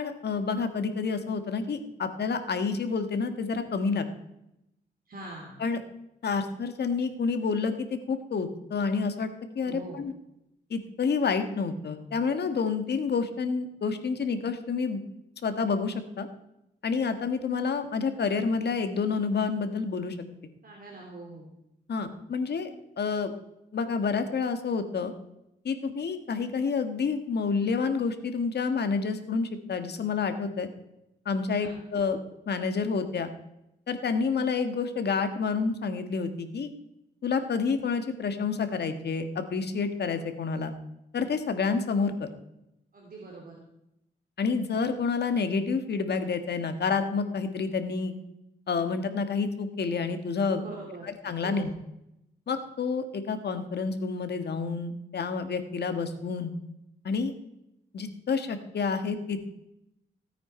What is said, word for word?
पण अ, बघा कधी-कधी असं होतं ना, की आपल्याला आई जे बोलते ना, ते जरा कमी लागतं. हां. पण सासरच्यांनी कुणी बोललं, की ते खूप टोचतं आणि असं वाटतं, की अरे हो. पण इतकंही वाईट नव्हतं. त्यामुळे ना दोन तीन गोष्टां गोष्टींचे निकष तुम्ही स्वतः बघू शकता आणि आता मी तुम्हाला माझ्या करिअरमधल्या एक दोन अनुभवांबद्दल बोलू शकते. सांगा ना. हो, हो. हां, म्हणजे अ, बघा बऱ्याच वेळा असं होतं, की तुम्ही काही-काही अगदी मौल्यवान गोष्टी तुमच्या मॅनेजर्सकडून शिकता. जसं मला आठवतंय, आमच्या एक हां. अ, मॅनेजर होत्या. तर त्यांनी मला एक गोष्ट गाठ मारून सांगितली होती, की तुला कधीही कोणाची प्रशंसा करायची आहे, अप्रिशिएट करायचंय कोणाला, तर ते सगळ्यांसमोर कर. अगदी बरोबर. आणि जर कोणाला निगेटिव्ह फीडबॅक द्यायचा आहे, नकारात्मक काहीतरी त्यांनी अ, म्हणतात ना, काही चूक केली आणि तुझा फीडबॅक बरोबर. चांगला हो. नाही. मग तो एका कॉन्फरन्स रूममध्ये जाऊन त्या व्यक्तीला बसवून आणि जितकं शक्य आहे तितकं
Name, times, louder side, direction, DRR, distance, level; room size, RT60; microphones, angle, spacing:
voice 1, 0.0-4.1 5.6-5.8 6.2-9.3 9.6-10.1 10.7-15.0 15.4-16.3 16.8-20.2 21.9-23.3 23.7-25.1 25.6-30.7 31.3-32.2 32.5-33.3 33.9-36.7 37.2-40.7 41.1-42.3 44.4-48.1 48.7-50.6 51.0-51.7 52.5-56.5 57.0-57.3 57.9-59.4, left 5 dB, 60° left, 8 dB, 1.7 m, -29 dB
voice 2, 5.1-5.6 9.7-10.0 20.6-21.5 31.5-31.8 42.9-43.6 50.5-51.0 51.4-51.7, right 2 dB, 50° right, -1 dB, 3.2 m, -42 dB
16.5 x 9.4 x 4.5 m, 0.83 s
cardioid pair, 90°, 19 cm